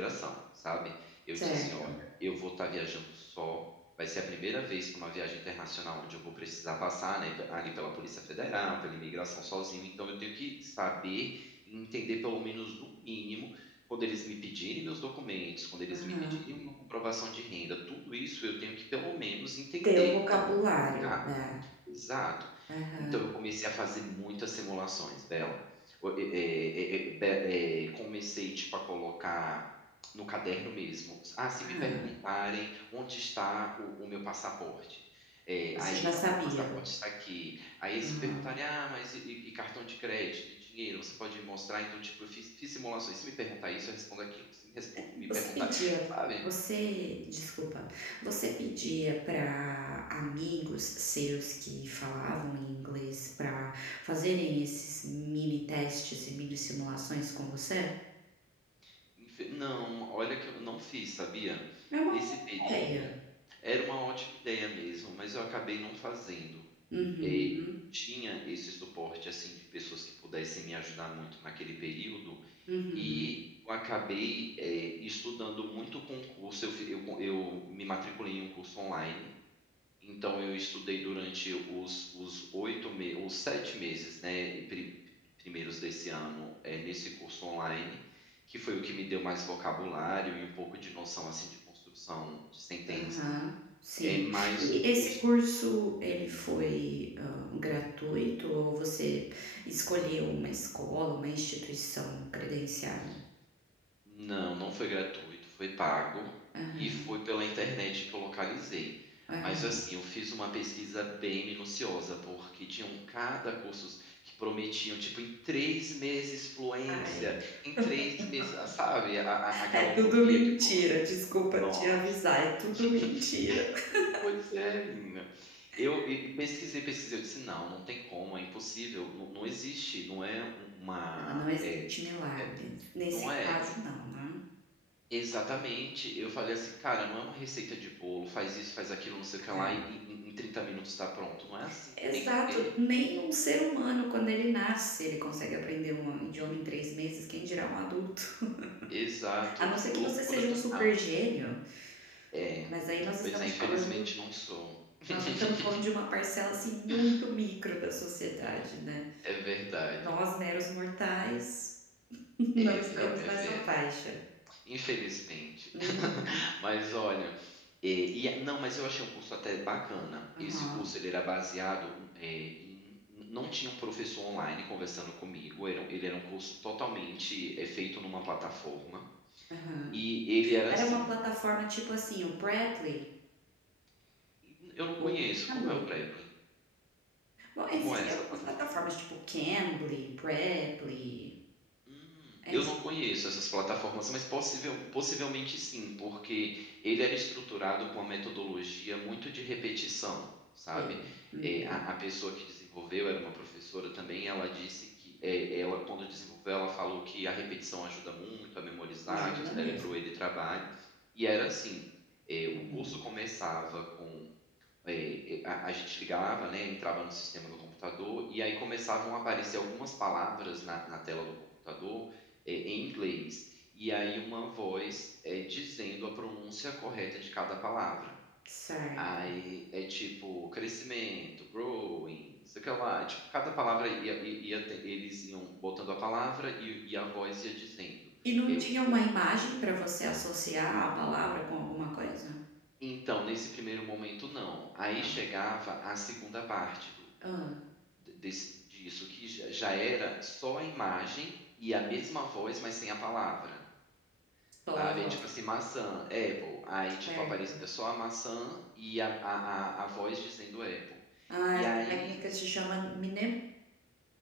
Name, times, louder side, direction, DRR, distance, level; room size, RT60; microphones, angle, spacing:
voice 1, 0.0-1.9 2.2-3.6 4.0-20.4 20.7-21.2 21.9-25.6 25.9-29.6 30.1-36.2 36.8-46.4 58.8-63.1 63.6-66.6 67.2-67.5 67.9-72.7 72.9-73.4 73.6-79.3 80.0-84.9 85.4-93.2 94.0-94.7 95.0-95.2 104.1-106.3 106.7-119.9 120.2-120.7 121.6-122.0 122.7-131.8 132.4-132.5 132.8-133.7 135.1-142.2 142.5-142.7 146.4-146.7 148.9-150.9 152.0-152.7 153.2-155.8 156.9-157.2 159.2-160.1 162.6-163.7 164.5-179.0 179.3-179.6 179.9-181.1 184.4-186.3 187.7-188.1 191.9-200.3 200.5-210.9 211.1-211.8 212.3-214.3 214.8-221.3 221.6-222.2 222.5-228.1 229.0-238.0 238.5-238.6 242.8-247.5 248.0-251.3 251.6-253.6 254.7-260.8 261.2-262.1, equal, ahead, -4 dB, 0.8 m, -38 dB
voice 2, 1.3-1.9 15.9-16.4 19.8-21.5 22.7-23.2 31.6-32.1 35.8-36.8 38.0-38.5 45.3-46.0 46.4-57.9 61.9-62.2 62.6-63.1 66.9-67.7 72.7-73.3 92.9-93.5 93.8-103.2 106.5-107.1 109.3-109.7 116.9-117.3 117.8-117.9 119.5-124.1 125.7-125.8 131.3-131.6 131.9-134.4 139.5-139.7 141.7-148.7 149.4-152.3 152.7-154.1 155.1-159.3 160.0-161.7 162.1-164.2 165.7-166.4 170.4-170.9 179.5-179.9 180.8-183.0 185.0-185.1 185.5-185.9 187.4-188.2 188.6-191.3 192.5-192.6 200.7-201.0 201.3-201.8 209.1-209.8 212.5-213.0 228.4-229.0 238.2-242.4 245.0-245.1 247.2-247.6 254.7-255.2 257.1-257.6 261.3-263.3, right 1 dB, 50° right, 0 dB, 0.8 m, -34 dB
4.1 x 3.0 x 4.0 m, 0.88 s
head